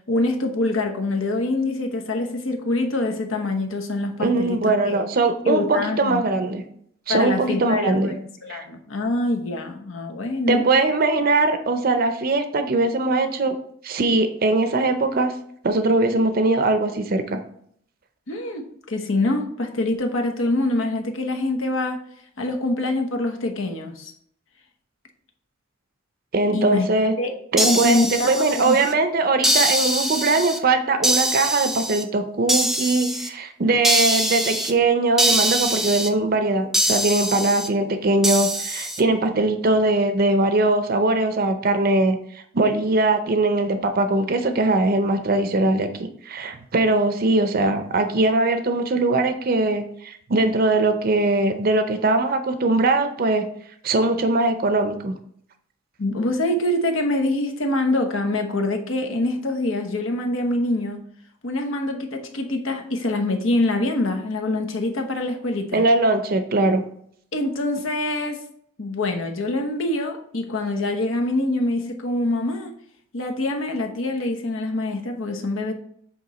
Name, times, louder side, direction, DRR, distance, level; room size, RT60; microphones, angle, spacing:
voice 1, 0.1-5.0 5.4-6.3 7.1-10.6 18.3-22.0 22.4-24.1 26.5-26.9 27.2-27.3 27.6-28.8 56.0-61.0 61.4-65.9 67.3-68.4 68.8-72.7 73.1-75.7, left 2 dB, 85° left, 4 dB, 1.0 m, -25 dB
voice 2, 4.2-6.6 7.1-8.1 8.5-8.6 10.5-13.6 13.8-15.3 15.6-17.4 26.3-27.1 27.5-42.2 42.5-53.5 53.8-55.1 65.7-66.8, right 2 dB, 50° right, 7 dB, 0.6 m, -21 dB
sound 1, 27.6-28.9 29.4-30.6 31.0-32.0 32.5-33.3 33.8-34.7 35.2-36.1 36.7-37.7 38.2-39.0, right 1 dB, ahead, 0.4 m, -23 dB
7.9 x 3.1 x 4.2 m, 0.65 s
head